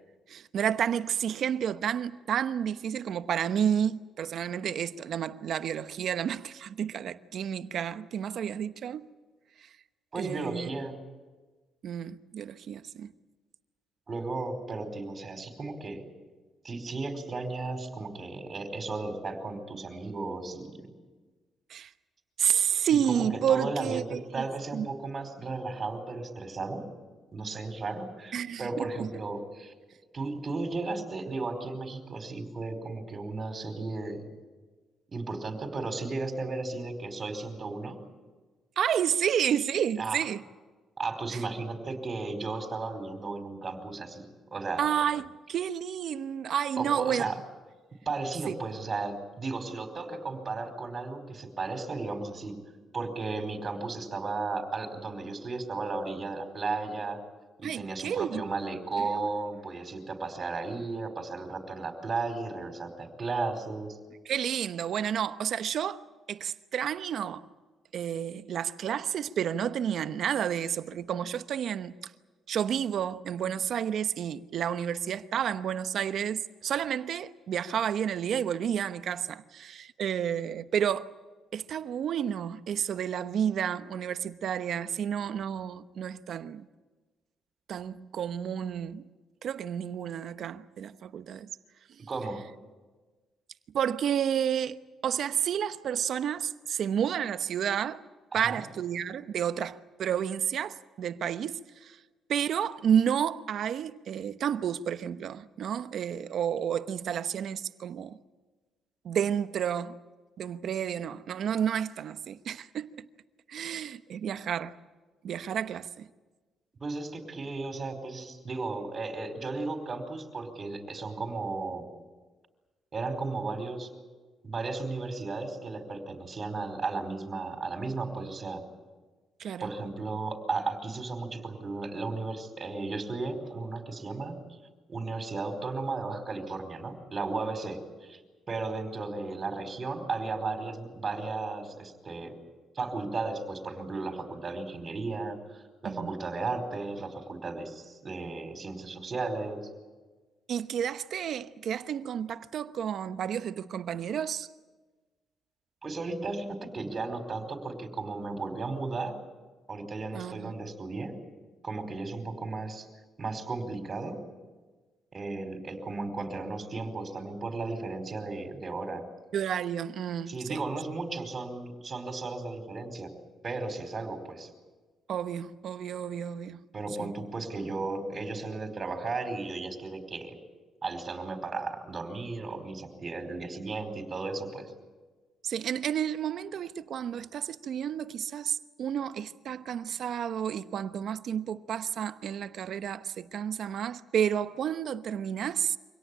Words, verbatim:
No era tan exigente o tan tan difícil como para mí, personalmente, esto, la ma la biología, la matemática, la química, ¿qué más habías dicho? Pues Eh, biología, mm, biología, sí. luego, pero te digo, o sea, así como que sí sí extrañas como que e eso de estar con tus amigos y y como Sí, que todo el porque ambiente tal vez sea un sí. poco más relajado, pero estresado, no sé, es raro, pero, por ejemplo, tú tú llegaste, digo, aquí en México sí fue como que una serie importante, pero, ¿sí llegaste a ver así de que Soy ciento uno? ¡Ay, sí, sí, Ah, sí! ah, pues imagínate que yo estaba viviendo en un campus así, o sea, ¡Ay, qué lin! Ay, o no, o bueno, sea, parecido, sí. pues, o sea, digo, si lo tengo que comparar con algo que se parezca, digamos así, porque mi campus estaba al donde yo estudié estaba a la orilla de la playa y ¡Ay, tenía su qué propio lindo! malecón, podías irte a pasear ahí, a pasar el rato en la playa y regresarte a clases. Qué lindo. Bueno, no, o sea, yo extraño, eh, las clases, pero no tenía nada de eso, porque como yo estoy en yo vivo en Buenos Aires y la universidad estaba en Buenos Aires, solamente viajaba ahí en el día y volvía a mi casa. Eh, pero está bueno eso de la vida universitaria, sí, no no no es tan tan común, creo que en ninguna de acá, de las facultades. ¿Cómo? Porque, o sea, sí las personas se mudan a la ciudad para Ajá. estudiar de otras provincias del país, pero no hay eh, campus, por ejemplo, ¿no? Eh, o, o instalaciones como dentro de un predio, no, no, no, no es tan así. Es viajar, viajar a clase. Pues es que aquí, o sea, pues digo, eh, eh, yo digo campus porque son como, eran como varios, varias universidades que le pertenecían al- a, la misma, a la misma, pues, o sea, Claro. por ejemplo, a- aquí se usa mucho, por ejemplo, la univers eh, yo estudié en una que se llama Universidad Autónoma de Baja California, ¿no? La U A B C, pero dentro de la región había varias, varias, este, facultades, pues, por ejemplo, la Facultad de Ingeniería, la Ujú. Facultad de Artes, la Facultad de, S- de Ciencias Sociales. ¿Y quedaste, quedaste en contacto con varios de tus compañeros? Pues ahorita fíjate que ya no tanto porque como me volví a mudar, ahorita ya no estoy Ah, donde estudié, como que ya es un poco más, más complicado el, el cómo encontrar los tiempos, también por la diferencia de, de hora. de horario, mm, Sí, digo, sí, no es mucho, son, son dos horas de diferencia, pero si es algo, pues. obvio, obvio, obvio, obvio, Pero pon sí. tú, pues, que yo, ellos salen de trabajar y yo ya estoy de que alistándome para dormir o mis actividades del día siguiente y todo eso, pues. Sí, en, en el momento, viste, cuando estás estudiando, quizás uno está cansado y cuanto más tiempo pasa en la carrera se cansa más, pero cuando terminás,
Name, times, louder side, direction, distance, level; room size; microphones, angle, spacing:
voice 1, 0.3-9.1 9.6-9.7 10.2-10.7 11.8-13.1 21.7-21.9 22.4-24.4 24.7-24.9 28.3-29.1 38.8-40.4 41.3-41.4 44.8-47.3 48.5-48.6 57.6-58.5 59.0-59.3 64.3-67.5 67.9-72.1 72.5-81.1 81.5-86.7 87.7-89.0 89.4-91.5 92.0-92.1 93.7-94.8 95.0-98.0 98.3-102.0 102.3-108.2 109.0-110.0 110.4-113.1 113.5-114.7 115.2-116.1 129.4-129.7 145.9-146.1 150.5-154.5 160.1-160.6 169.3-170.6 175.1-176.6 177.0-177.1 185.4-195.8, right 9 dB, 65° right, 1.0 m, -31 dB
voice 2, 10.1-11.0 14.1-16.0 16.6-20.9 22.9-26.9 27.3-29.7 30.1-34.3 35.1-38.0 40.0-40.2 41.0-44.8 46.8-47.3 48.0-52.6 52.9-57.2 57.6-64.0 92.1-92.4 98.3-98.6 116.8-121.9 122.9-123.9 124.4-128.6 129.6-134.4 134.9-138.2 138.5-142.4 142.7-149.7 155.8-159.1 159.7-161.2 161.6-162.9 163.2-164.2 165.1-169.0 170.3-173.1 173.4-174.5 176.7-180.4 180.8-184.7, right 3 dB, 40° right, 4.7 m, -35 dB
25.5 x 18.0 x 10.0 m
cardioid pair, 90°, 0 cm